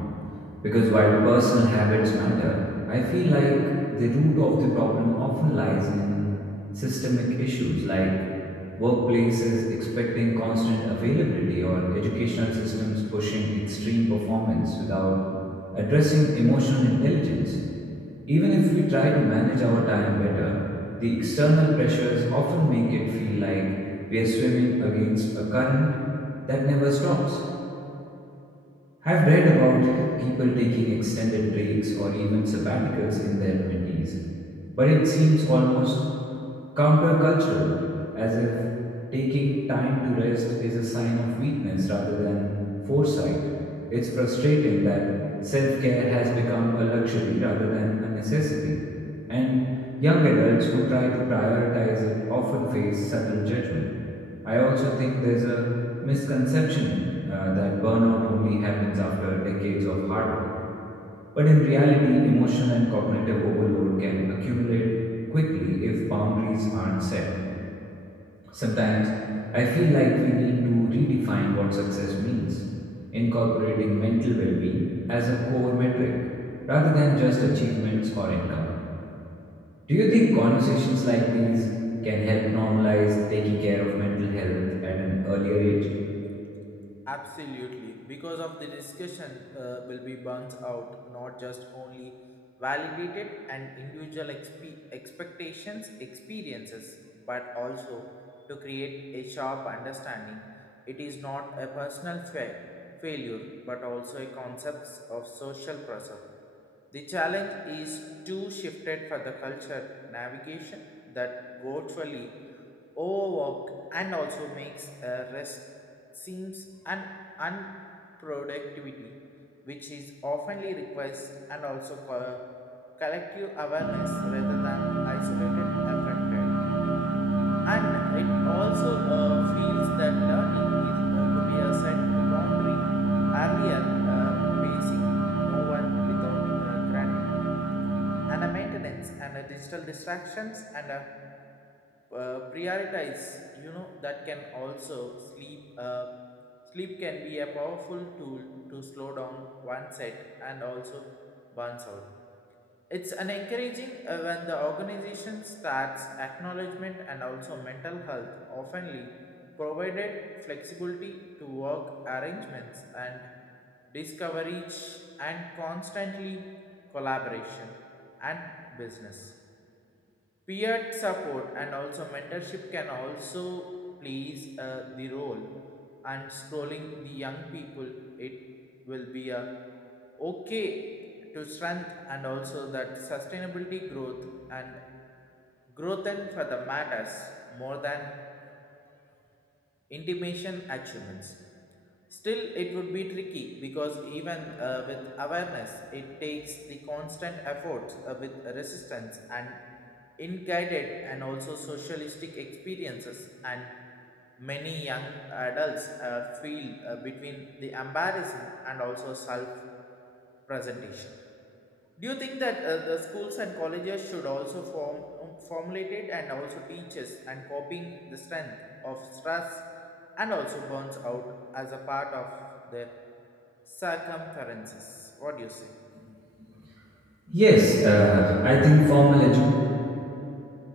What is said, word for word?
Because while personal habits matter, I feel like the root of the problem often lies in systemic issues like workplaces expecting constant availability or educational systems pushing extreme performance without addressing emotional intelligence. Even if we try to manage our time better, the external pressures often make it feel like we are swimming against a current that never stops. I've read about people taking extended breaks or even sabbaticals in their twenties, but it seems almost countercultural, as if taking time to rest is a sign of weakness rather than foresight. It's frustrating that self care has become a luxury rather than a necessity, and young adults who try to prioritize it often face subtle judgment. I also think there's a misconception uh, that burnout only happens after decades of hard work. But in reality, emotional and cognitive overload can accumulate quickly if boundaries aren't set. Sometimes I feel like we need to redefine what success means, incorporating mental well being as a core metric rather than just achievements or income. Do you think conversations like these can help normalize taking care of mental health at an earlier age? Absolutely, because of the discussion uh, will be burnt out, not just only validated and individual expe- expectations, experiences, but also to create a sharp understanding. It is not a personal fa- failure, but also a concept of social pressure. The challenge is too shifted for the culture navigation that virtually overwork and also makes a rest seems an unproductivity which is oftenly requires and also co- collective awareness rather than isolated affected, and it also uh, feels that learning is uh, to be a set boundary earlier, uh, facing no one without uh, granted and a maintenance and a digital distractions and a uh, prioritize, you know, that can also sleep uh, sleep can be a powerful tool to slow down one set and also burns out. It's an encouraging uh, when the organization starts acknowledgement and also mental health oftenly provided flexibility to work arrangements and discovery and constantly collaboration and business. Peer support and also mentorship can also plays uh, the role, and scrolling the young people it will be a okay to strength and also that sustainability growth and growth and for the matters more than intimation achievements. Still, it would be tricky because even uh, with awareness, it takes the constant efforts uh, with resistance and in-guided and also socialistic experiences. And many young adults uh, feel uh, between the embarrassing and also self-presentation. Do you think that uh, the schools and colleges should also form um, formulated and also teaches and copying the strength of stress and also burns out as a part of their circumferences? What do you say? Yes, uh, I think formal education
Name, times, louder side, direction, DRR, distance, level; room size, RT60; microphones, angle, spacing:
voice 1, 0.6-2.6 2.9-3.6 3.9-6.3 6.7-8.1 8.8-15.2 15.7-17.6 18.3-20.6 21.0-23.6 24.1-26.0 26.5-27.4 29.0-34.2 34.7-36.0 36.8-37.7 38.1-38.6 39.1-42.5 42.8-43.4 43.9-45.1 45.4-48.8 49.3-49.7 50.0-53.9 54.4-55.6 56.0-60.4 61.4-64.9 65.3-67.3 68.5-69.1 69.5-72.6 73.1-76.1 76.7-78.7 79.9-81.7 82.0-85.8 227.3-229.4, equal, 25° right, -8 dB, 1.1 m, -23 dB
voice 2, 87.1-92.2 92.6-97.0 97.3-98.1 98.5-100.4 100.9-102.6 103.0-106.2 106.9-112.3 113.0-115.6 116.1-117.8 118.2-119.1 119.7-122.5 123.0-126.5 127.7-132.8 133.3-137.4 138.3-141.2 142.1-146.2 146.7-151.1 151.5-152.1 152.9-159.1 159.6-163.3 163.9-166.5 166.9-167.8 168.2-169.3 170.5-175.6 176.0-178.4 178.9-179.5 180.2-180.9 181.3-184.8 185.8-188.1 189.9-191.3 192.1-199.6 200.2-203.7 204.4-209.6 210.5-211.1 212.0-218.6 218.8-219.6 220.2-222.4 222.7-223.0 223.7-225.7, left 1 dB, 10° left, 5 dB, 0.4 m, -35 dB
sound 1, 123.8-138.5, right 2 dB, 60° right, 0.8 m, -26 dB
13.5 x 4.8 x 2.9 m, 2.9 s
head